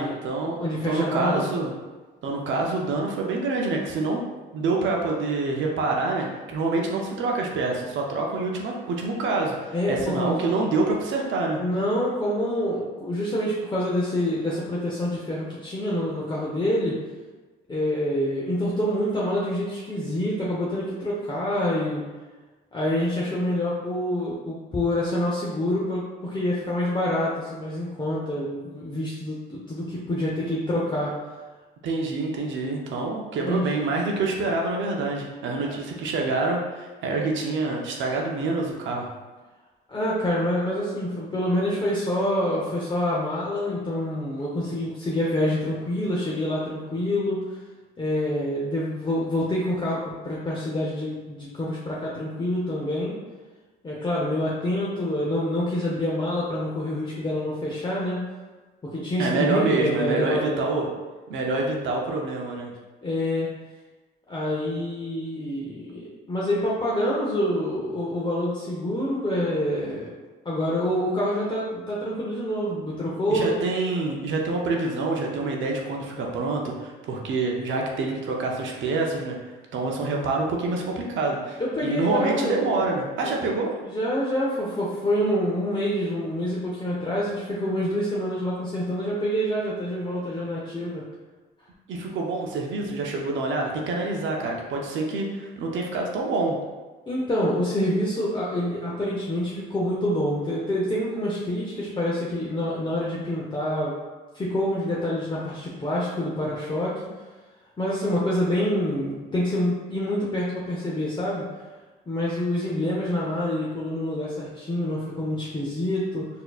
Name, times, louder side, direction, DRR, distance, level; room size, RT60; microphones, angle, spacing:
voice 1, 0.0-0.6 0.9-1.7 2.2-4.2 4.5-11.6 31.8-39.1 59.2-60.9 61.3-62.7 73.3-79.4 79.7-83.7 91.9-96.6, right 3 dB, 75° right, 0 dB, 0.6 m, -26 dB
voice 2, 0.6-1.4 9.7-10.5 11.6-17.0 17.7-22.0 22.7-31.1 33.4-33.7 39.9-47.6 48.0-53.1 53.8-58.3 58.8-60.6 63.0-63.5 64.3-70.1 70.4-73.5 81.6-82.9 83.2-83.4 83.8-91.0 97.1-104.0 104.3-106.9 107.8-111.4 112.1-116.3, left 1 dB, 25° left, -6 dB, 0.7 m, -27 dB
4.1 x 2.8 x 2.4 m, 1.3 s
cardioid pair, 90°, 20 cm